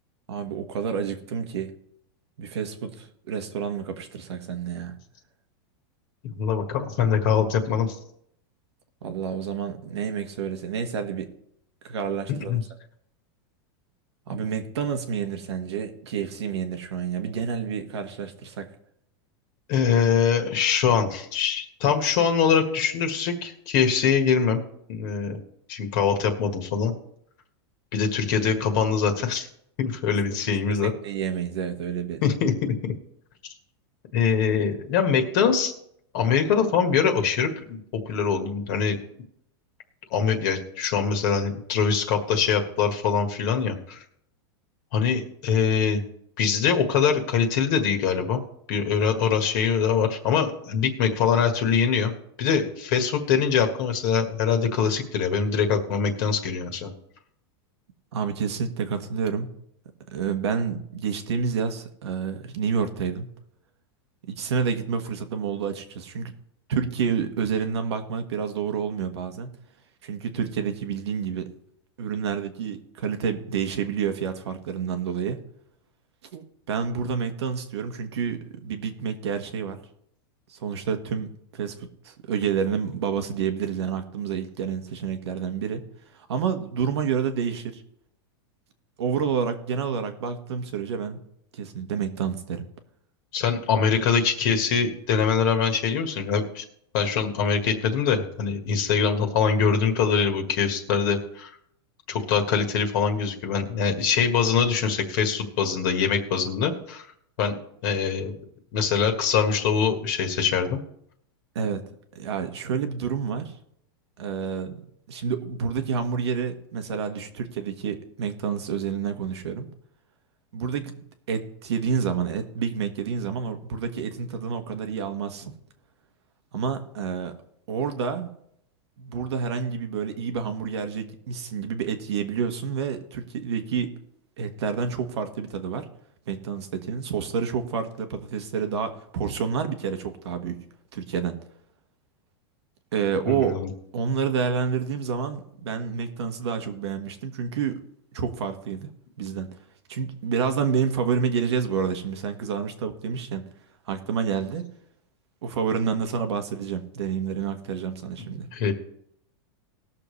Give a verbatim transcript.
Abi o kadar acıktım ki bir fast food restoran mı kapıştırsak seninle ya? Buna bakalım. Ben de kahvaltı yapmadım. Allah o zaman ne yemek söylese. Neyse hadi bir kararlaştıralım sana. Abi McDonald's mı yenir sence? K F C mi yenir şu an ya? Bir genel bir karşılaştırsak. Ee, şu an. Tam şu an olarak düşünürsek K F C'ye girmem. Ee, şimdi kahvaltı yapmadım falan. Bir de Türkiye'de kapandı zaten. Öyle bir şeyimiz var. Gitsek de yiyemeyiz, evet, öyle bir. Ee, ya McDonald's Amerika'da falan bir ara aşırı popüler oldu. Hani Amer yani şu an mesela hani Travis Scott'la şey yaptılar falan filan ya. Hani ee, bizde o kadar kaliteli de değil galiba. Bir öyle orası şeyi de var. Ama Big Mac falan her türlü yeniyor. Bir de fast food denince aklıma mesela herhalde klasiktir ya. Benim direkt aklıma McDonald's geliyor mesela. Abi kesinlikle katılıyorum. Ee, Ben geçtiğimiz yaz e, New York'taydım. İkisine de gitme fırsatım oldu açıkçası. Çünkü Türkiye özelinden bakmak biraz doğru olmuyor bazen. Çünkü Türkiye'deki bildiğin gibi ürünlerdeki kalite değişebiliyor fiyat farklarından dolayı. Ben burada McDonald's diyorum çünkü bir Big Mac gerçeği var. Sonuçta tüm fast food ögelerinin babası diyebiliriz, yani aklımıza ilk gelen seçeneklerden biri. Ama duruma göre de değişir. Overall olarak, genel olarak baktığım sürece ben kesinlikle McDonald's derim. Sen Amerika'daki K F C denemelere ben şey diyor musun? Ya ben şu an Amerika'ya gitmedim de hani Instagram'da falan gördüğüm kadarıyla bu K F C'lerde çok daha kaliteli falan gözüküyor. Ben yani şey bazında düşünsek fast food bazında, yemek bazında ben eee, mesela kızarmış tavuğu şey seçerdim. Evet. Ya şöyle bir durum var. Ee, Şimdi buradaki hamburgeri mesela düş Türkiye'deki McDonald's özelinden konuşuyorum. Buradaki et yediğin zaman, et, Big Mac yediğin zaman o- buradaki etin tadını o kadar iyi almazsın. Ama e, orada burada herhangi bir böyle iyi bir hamburgerciye gitmişsin gibi bir et yiyebiliyorsun ve Türkiye'deki etlerden çok farklı bir tadı var. McDonald's'takinin. Sosları çok farklı, patatesleri daha, porsiyonlar bir kere çok daha büyük Türkiye'den. Ee, o Hmm. onları değerlendirdiğim zaman ben McDonald's'ı daha çok beğenmiştim. Çünkü çok farklıydı bizden. Çünkü birazdan benim favorime geleceğiz bu arada. Şimdi sen kızarmış tavuk demişken aklıma geldi. O favorinden de sana bahsedeceğim. Deneyimlerimi aktaracağım sana şimdi. Evet.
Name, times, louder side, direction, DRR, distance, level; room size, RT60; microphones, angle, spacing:
voice 1, 0.3-1.7 2.4-5.0 9.0-11.3 11.8-12.6 14.3-18.7 30.3-30.4 30.8-32.2 58.1-59.5 60.1-63.3 64.3-66.3 66.7-69.5 70.0-71.5 72.0-75.4 76.3-79.8 80.5-85.8 86.1-87.8 89.0-91.2 91.5-92.6 111.5-111.8 112.1-113.5 114.2-114.8 115.1-119.7 120.5-125.5 126.5-127.3 127.7-128.3 129.0-133.9 134.4-135.9 136.3-140.6 140.9-141.4 142.9-143.6 143.9-147.8 148.1-148.9 149.2-149.5 149.9-153.4 153.9-154.7 155.4-158.5, right 6 dB, 90° right, 6 dB, 1.6 m, -29 dB
voice 2, 6.4-8.0 12.5-12.6 19.7-24.6 24.9-25.4 25.7-26.9 27.9-29.5 29.8-30.9 32.2-32.9 34.1-35.7 36.1-39.0 40.1-44.0 44.9-46.0 46.4-48.4 48.7-52.1 52.4-56.9 93.3-96.6 96.9-101.5 102.1-107.0 107.4-107.6 107.8-108.3 108.7-110.8 143.3-143.7 158.5-158.7, left 6 dB, 50° left, 4 dB, 1.6 m, -23 dB
19.5 x 6.8 x 3.2 m, 0.73 s
supercardioid pair, 150°, 14 cm